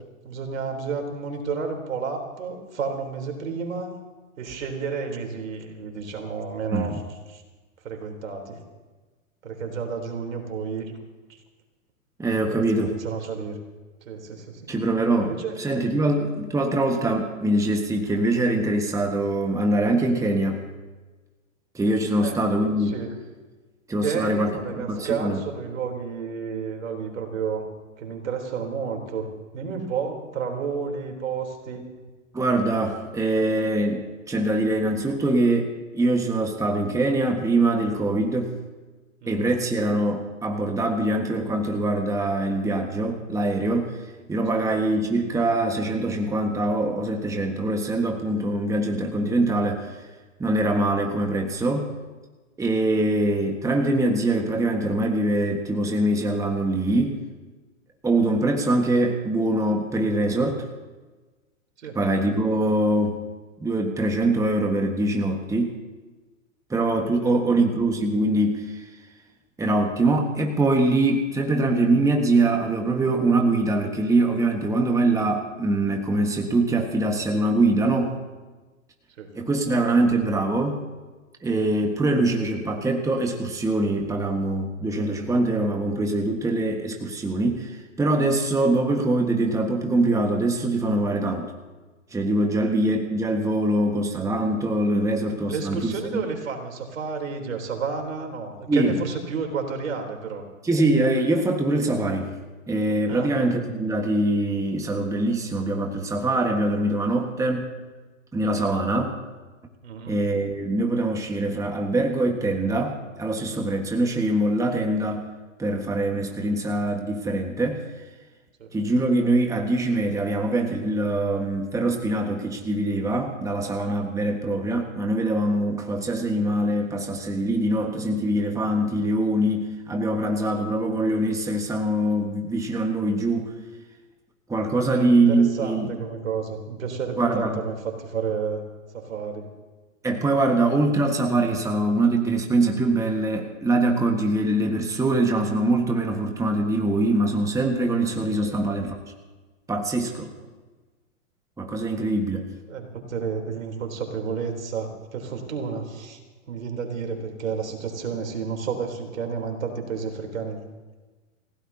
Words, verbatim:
Bisogna, bisogna monitorare un po' l'app, farlo un mese prima e scegliere i mesi, diciamo, meno frequentati, perché già da giugno poi Eh, ho capito. cominciano a salire. Sì, sì, sì, sì. Ci proverò. Invece, Senti, tu, al- tu l'altra volta mi dicesti che invece eri interessato ad andare anche in Kenya, che io ci sono stato, eh, quindi sì. ti posso dare Kenya, qualche vabbè, Madagascar informazione. sono i luoghi, luoghi proprio che mi interessano molto. Dimmi un po', tra voli, posti. Guarda, eh, c'è da dire innanzitutto che io ci sono stato in Kenya prima del Covid e i prezzi erano abbordabili anche per quanto riguarda il viaggio, l'aereo. Io lo Sì. pagai circa seicentocinquanta o o settecento, pur essendo appunto un viaggio intercontinentale, non era male come prezzo. E tramite mia zia, che praticamente ormai vive tipo sei mesi all'anno lì, ho avuto un prezzo anche buono per il resort. Sì. Pagai tipo duecento trecento euro per dieci notti, però tu, all all inclusive, quindi era ottimo. E poi lì, sempre tramite mia zia, avevo proprio una guida, perché lì ovviamente quando vai là mh, è come se tu ti affidassi ad una guida, no? Sì. E questo era veramente bravo. E pure lui ci fece il pacchetto escursioni, pagammo duecentocinquanta euro, ma compreso di tutte le escursioni. Però adesso, dopo il Covid, è diventato un po' più complicato, adesso ti fanno pagare tanto. Cioè, tipo, già il biglietto, già il volo costa tanto, il resort Le costa escursioni dove tantissimo. le fanno? Safari, cioè savana? No, Kenya Sì, forse è più equatoriale però. sì, sì, eh, io ho fatto pure il safari. E Ah, praticamente siamo andati, è stato bellissimo, abbiamo fatto il safari, abbiamo dormito una notte nella savana mhm. e noi potevamo scegliere fra albergo e tenda allo stesso prezzo. E noi scegliamo la tenda per fare un'esperienza differente. Sì. Ti giuro che noi a dieci metri abbiamo ovviamente il um, ferro spinato che ci divideva dalla savana vera e propria, ma noi vedevamo qualsiasi animale passasse di lì di notte, sentivi gli elefanti, i leoni, abbiamo pranzato proprio con le leonesse che stavano vi- vicino a noi giù, qualcosa Interessante di... come cosa, mi piacerebbe tanto Guarda, infatti fare safari. e poi guarda, oltre al safari, che è stata una de- delle esperienze più belle, là ti accorgi che le persone, diciamo, sono molto meno fortunate di noi, ma sono sempre con il sorriso stampato in faccia. Pazzesco, qualcosa di incredibile. Eh, potere dell'inconsapevolezza, per fortuna, mi viene da dire, perché la situazione, sì, non so adesso in Kenya, ma in tanti paesi africani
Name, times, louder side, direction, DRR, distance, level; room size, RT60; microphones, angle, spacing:
voice 1, 0.2-4.0 4.4-7.0 7.3-7.4 7.8-8.6 9.4-10.9 12.5-13.6 14.1-14.7 15.2-15.5 22.2-22.4 22.8-23.1 24.0-27.7 28.0-29.3 29.5-31.8 39.2-39.5 44.5-44.6 61.8-62.0 67.2-67.6 79.2-79.3 95.5-100.4 103.1-103.3 109.8-110.1 118.6-118.7 134.8-138.7 138.9-139.5 148.2-148.6 152.7-156.2 156.5-160.6, right 5 dB, 75° right, 3 dB, 3.8 m, -31 dB
voice 2, 12.2-12.9 14.7-15.3 15.6-20.6 21.7-23.0 23.9-25.4 32.3-38.6 39.3-44.0 44.3-50.0 50.4-51.9 52.6-57.2 58.0-60.7 61.9-63.2 63.6-65.8 66.7-68.8 69.6-78.2 79.3-80.8 81.4-91.5 92.1-96.2 98.7-99.0 100.6-102.3 102.7-107.7 108.3-109.2 110.1-115.3 115.6-117.8 118.7-133.5 134.5-136.0 137.2-137.6 140.0-149.0 149.7-150.3 151.6-152.5, right 2 dB, 10° right, 3 dB, 1.6 m, -23 dB
28.5 x 16.5 x 2.9 m, 1.3 s
hypercardioid pair, 115°, 40 cm